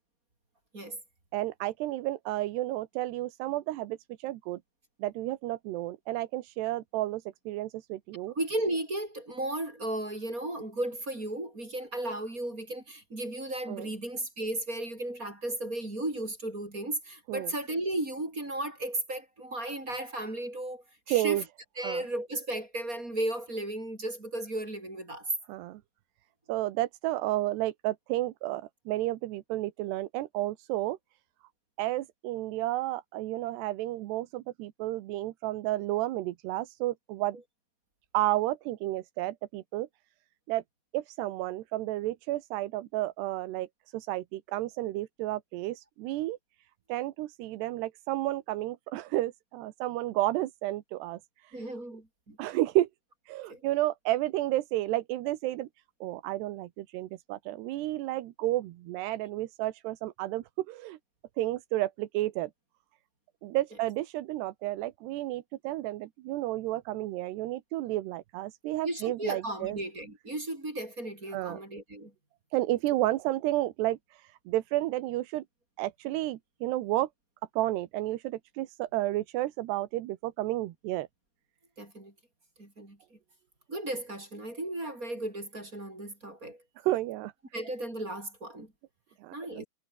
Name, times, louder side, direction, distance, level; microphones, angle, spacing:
voice 1, 1.3-4.6 5.0-8.4 13.7-13.9 17.3-17.5 21.1-21.4 21.8-22.0 25.5-25.8 26.5-31.0 31.8-37.4 38.1-39.9 40.5-40.6 40.9-43.7 43.9-46.4 46.9-51.6 52.4-52.9 53.3-55.7 56.0-61.0 61.4-62.5 63.4-69.8 71.3-71.6 72.5-75.4 75.8-77.1 77.6-81.1 86.8-87.3 89.2-89.6, right 16 dB, 85° right, 3.2 m, -31 dB
voice 2, 8.4-21.4 21.8-25.3 51.5-52.4 53.5-53.6 68.8-72.1 81.8-82.1 82.6-83.2 83.7-86.6 87.5-88.7 89.3-89.6, right 1 dB, 20° right, 5.3 m, -35 dB
omnidirectional pair, 4.7 m